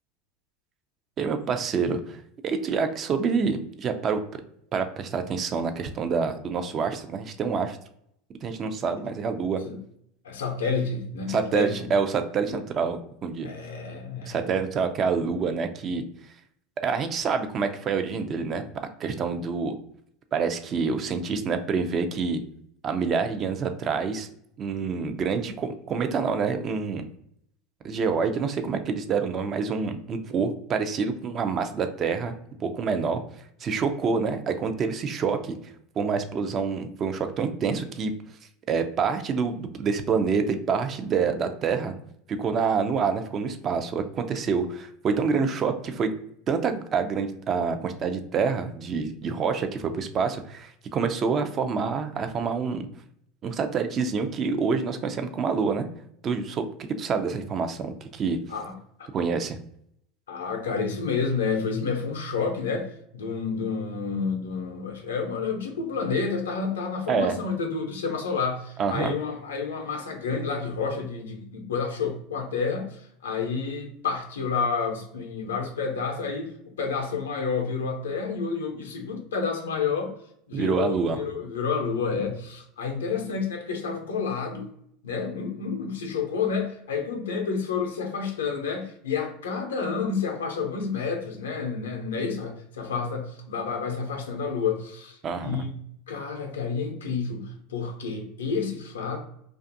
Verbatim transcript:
E aí, meu parceiro, e aí tu já que soube, já parou p- para prestar atenção na questão da, do nosso astro, né? A gente tem um astro, muita gente não sabe, mas é a Lua. É satélite, né, que a gente Satélite, é chama. o satélite natural, um dia. O É, satélite natural que é a Lua, né? Que é, a gente sabe como é que foi a origem dele, né? A questão do... Parece que o cientista, né, prevê que há milhares de anos atrás, um grande co- cometa não, né? Um geoide, não sei como é que eles deram o nome, mas um, um corpo parecido com a massa da Terra, um pouco menor, se chocou, né? Aí quando teve esse choque, foi uma explosão, foi um choque tão intenso que é, parte do, do- desse planeta e parte da da Terra ficou na, no ar, né? Ficou no espaço. O que aconteceu? Foi tão grande o choque que foi tanta a, grande, a quantidade de terra, de, de rocha que foi para o espaço, que começou a formar, a formar um, um satélitezinho que hoje nós conhecemos como a Lua, né? Tu, sou- o que que tu sabe dessa informação? O que que ah, tu conhece? ah, cara, isso mesmo, né? Foi isso mesmo, foi um choque, né? De um, de um, de um- acho que é, uma- é um tipo planeta, estava tava na formação É, ainda do, do sistema solar. Aí aham, uma, aí uma massa grande lá de rocha, de, de, de coisa chocou com a Terra, aí partiu lá em vários pedaços, aí o pedaço maior virou a Terra e o, e o, e o segundo pedaço maior virou a virou, Lua. virou, virou a Lua, é. Aí interessante, né? Porque estava colado, né? Um, um se chocou, né? Aí com o tempo eles foram se afastando, né? E a cada ano se afasta alguns metros, né? né? Não é isso? Se afasta, vai, vai, vai se afastando da Lua. Aham. E, cara, cara, e é incrível, porque esse fato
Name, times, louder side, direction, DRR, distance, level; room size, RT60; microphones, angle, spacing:
voice 1, 1.2-4.2 4.7-7.8 8.4-9.6 11.3-13.5 14.3-16.0 16.8-18.6 19.0-19.8 20.3-22.4 22.8-24.3 24.6-27.1 27.8-32.3 32.6-33.2 33.6-35.6 36.0-38.1 38.7-41.9 42.3-46.1 46.5-52.8 53.4-55.9 56.2-56.7 57.0-58.4 59.1-59.6 67.1-67.4 68.8-69.1 80.5-81.2 95.2-95.6, right 5 dB, 40° right, 8 dB, 0.4 m, -27 dB
voice 2, 10.2-11.9 12.5-12.6 13.4-14.4 58.5-58.7 60.3-80.1 80.5-84.7 85.0-95.8 96.1-99.3, left 5 dB, 90° left, 3 dB, 0.5 m, -29 dB
2.5 x 2.3 x 2.5 m, 0.71 s
hypercardioid pair, 90°, 0 cm